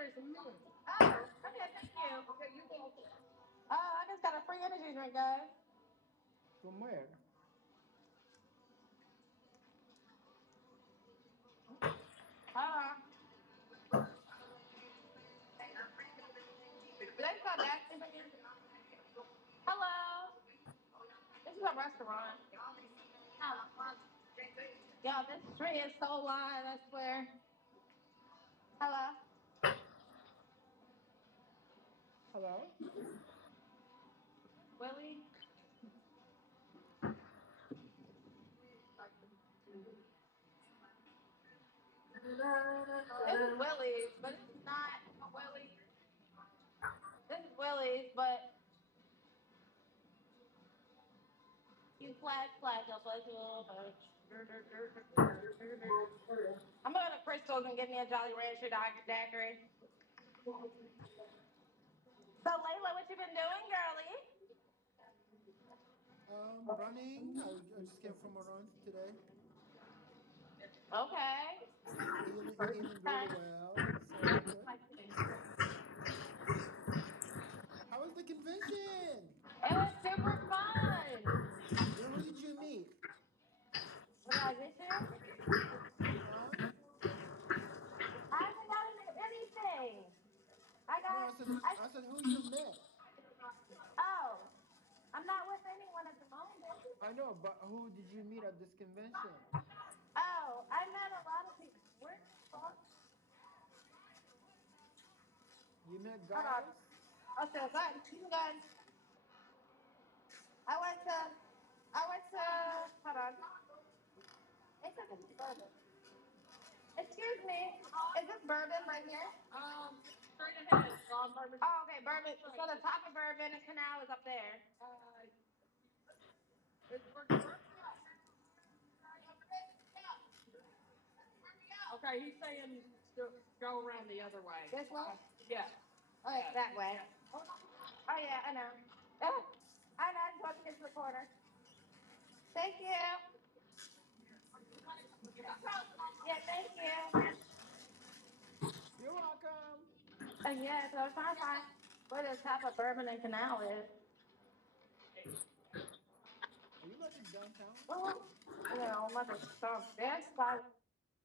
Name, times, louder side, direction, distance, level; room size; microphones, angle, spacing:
voice 1, 0.0-5.9 6.5-6.8 7.7-8.4 8.8-9.2 9.6-12.1 12.4-20.7 20.9-27.4 27.7-32.7 33.0-34.1 34.4-39.4 39.7-40.2 40.4-48.4 49.2-49.9 50.3-59.9 60.2-61.7 62.1-64.2 65.0-68.5 68.9-73.3 74.2-74.3 74.6-81.4 82.6-82.7 84.3-86.5 86.8-90.1 90.5-91.9 92.2-92.3 93.0-97.2 98.0-98.4 99.1-101.7 102.0-105.1 105.4-125.3 126.9-128.2 129.1-129.7 129.9-132.9 133.2-133.3 133.6-135.9 136.2-143.2 143.6-155.5 156.1-160.6, left 2 dB, 15° left, 2.6 m, -45 dB
voice 2, 6.6-7.2 32.3-32.7 66.3-69.2 72.2-74.7 77.9-79.5 81.9-82.9 86.2-86.6 91.1-92.8 94.2-94.4 97.0-99.4 105.8-106.7 149.0-149.9 156.8-157.9, right 3 dB, 50° right, 1.4 m, -47 dB
voice 3, 11.8-12.6 13.9-14.5 17.6-17.7 29.6-30.3 32.8-33.5 37.0-37.7 42.2-43.6 46.8-47.2 55.2-55.6 55.8-56.6 61.0-61.1 67.4-67.5 71.9-72.5 73.8-74.5 75.1-77.8 78.6-78.7 79.7-79.9 80.2-82.2 83.7-84.1 84.3-84.5 84.9-86.7 87.0-88.5 91.5-91.6 92.2-92.5 93.8-93.9 96.7-96.8 99.5-99.9 120.7-121.1 126.2-126.3 126.8-127.9 137.8-137.9 147.1-147.8 148.6-148.9 150.2-150.5 153.4-153.5 155.2-155.4 155.7-156.0 158.0-158.1 158.5-158.9 159.3-159.5 160.5-160.6, left 5 dB, 70° left, 0.8 m, -39 dB
24.0 x 9.2 x 5.9 m
head